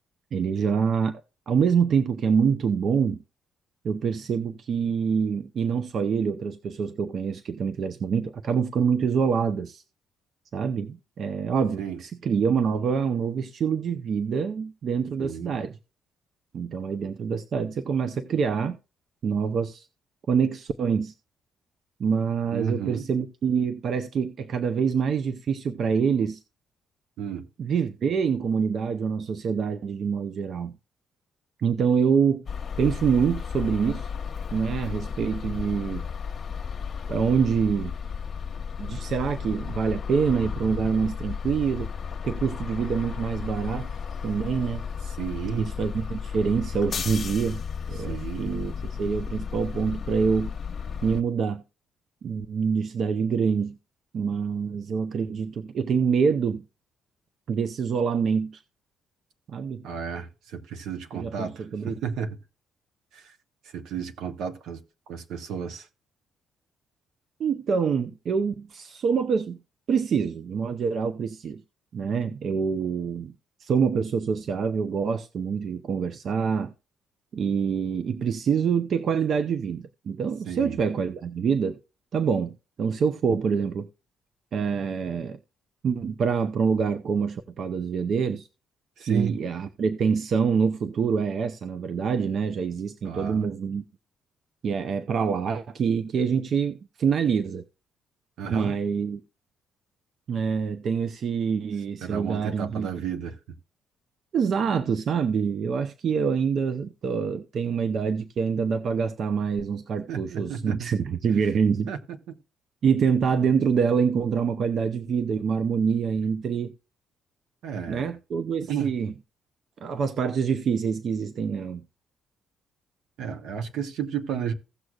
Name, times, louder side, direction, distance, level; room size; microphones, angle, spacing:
voice 1, 0.3-1.2 1.5-3.2 3.8-9.8 10.5-15.8 16.5-18.8 19.2-19.9 20.3-21.1 22.0-26.4 27.6-30.7 31.6-32.4 32.8-34.1 34.5-36.0 37.1-37.9 38.8-41.9 42.2-43.9 44.2-44.8 45.6-47.6 47.9-48.7 49.0-50.5 51.0-51.6 52.2-53.8 54.1-56.6 57.5-58.6 59.5-59.8 61.1-62.0 67.4-69.6 69.9-71.6 71.9-73.3 73.6-76.7 77.3-81.8 82.1-83.9 84.5-85.4 85.8-88.5 89.1-93.8 94.6-97.6 98.4-99.2 100.3-102.9 104.3-111.9 112.8-116.7 117.9-119.1 119.8-121.8, right 6 dB, 60° right, 0.6 m, -26 dB
voice 2, 15.2-15.5 22.5-23.1 27.2-27.4 45.2-45.7 48.0-48.5 59.8-62.4 63.1-63.3 63.7-64.8 65.1-65.9 80.4-80.8 89.0-89.3 93.0-93.5 98.4-98.7 102.0-103.6 110.1-110.9 111.3-111.4 111.9-112.0 112.3-112.4 117.6-118.1 118.7-118.9 123.2-124.5, right 7 dB, 80° right, 1.2 m, -32 dB
sound 1, 32.5-51.2, left 6 dB, 45° left, 1.0 m, -33 dB
16.5 x 6.4 x 2.4 m
cardioid pair, 90°, 0 cm